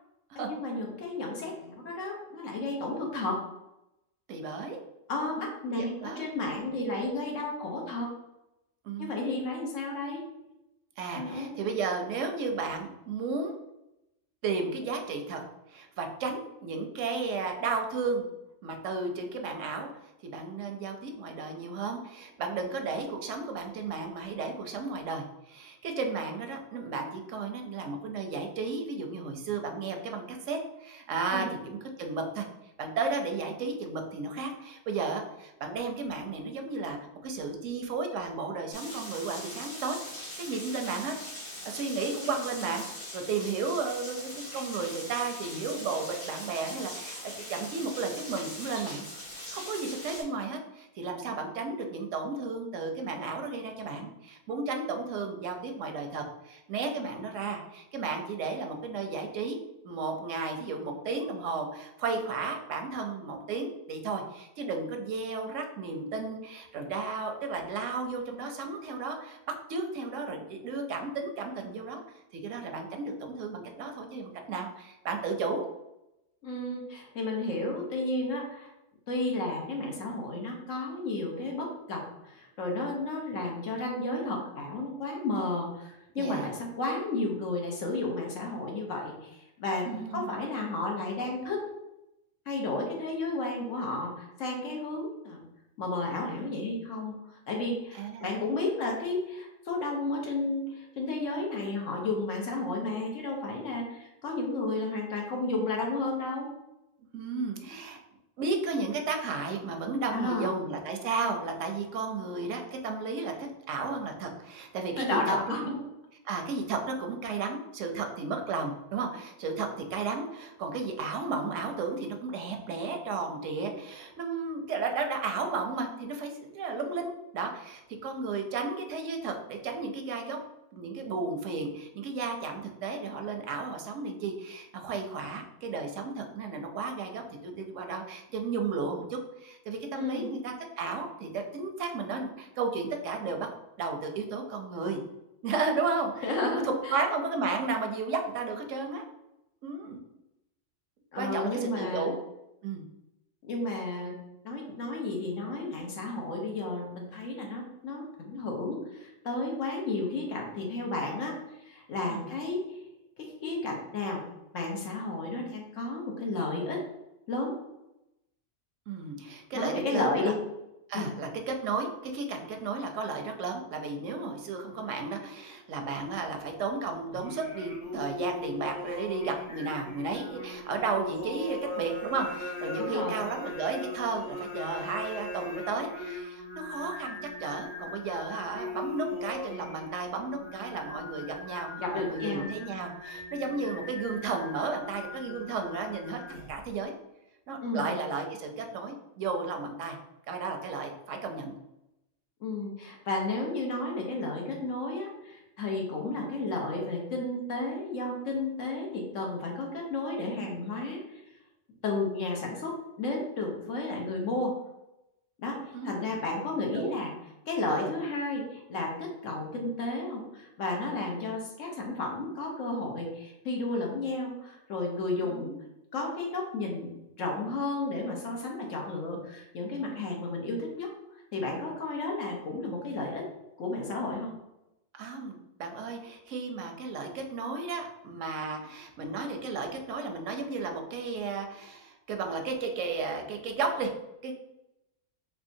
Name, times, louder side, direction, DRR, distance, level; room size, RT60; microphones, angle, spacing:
voice 1, 0.3-3.4 5.1-8.1 9.0-10.3 11.1-11.5 31.3-31.6 76.4-78.7 79.1-89.9 90.1-91.6 92.5-95.4 95.8-106.5 110.1-110.6 114.9-115.8 140.0-140.3 146.2-146.9 151.1-152.1 153.5-154.2 154.4-161.3 161.6-162.8 163.2-164.2 164.5-166.8 167.3-167.5 169.5-170.4 170.9-171.1 182.8-183.2 191.8-192.5 197.6-198.0 202.4-211.2 211.8-214.6 215.4-217.1 217.5-225.5 225.9-226.9 227.2-230.9 231.3-233.2 233.6-234.3, left 2 dB, 85° left, 0 dB, 1.2 m, -32 dB
voice 2, 4.3-4.8 5.7-6.3 8.8-9.3 11.0-13.6 14.4-15.4 15.7-18.3 18.6-19.9 20.2-32.5 32.8-42.9 43.1-49.1 49.5-59.6 59.8-69.4 69.7-72.0 72.3-75.6 86.2-86.5 89.9-90.4 97.9-98.3 107.1-108.0 108.4-115.4 115.6-115.7 116.3-130.4 130.7-143.5 143.8-145.0 145.4-149.0 149.6-150.0 151.2-152.2 152.6-152.8 162.1-162.3 168.9-170.3 170.9-196.2 196.5-196.9 197.5-200.0 200.3-201.5 215.7-216.0 216.7-217.0 217.7-217.9 225.2-225.6 235.0-243.9 244.2-244.3, right 4 dB, 80° right, 4 dB, 1.0 m, -33 dB
Rain, 38.7-50.2, left 1 dB, 65° left, 1.5 m, -42 dB
Singing, 177.1-196.7, left 2 dB, 45° left, 1.1 m, -40 dB
3.5 x 3.3 x 2.6 m, 0.89 s
omnidirectional pair, 1.3 m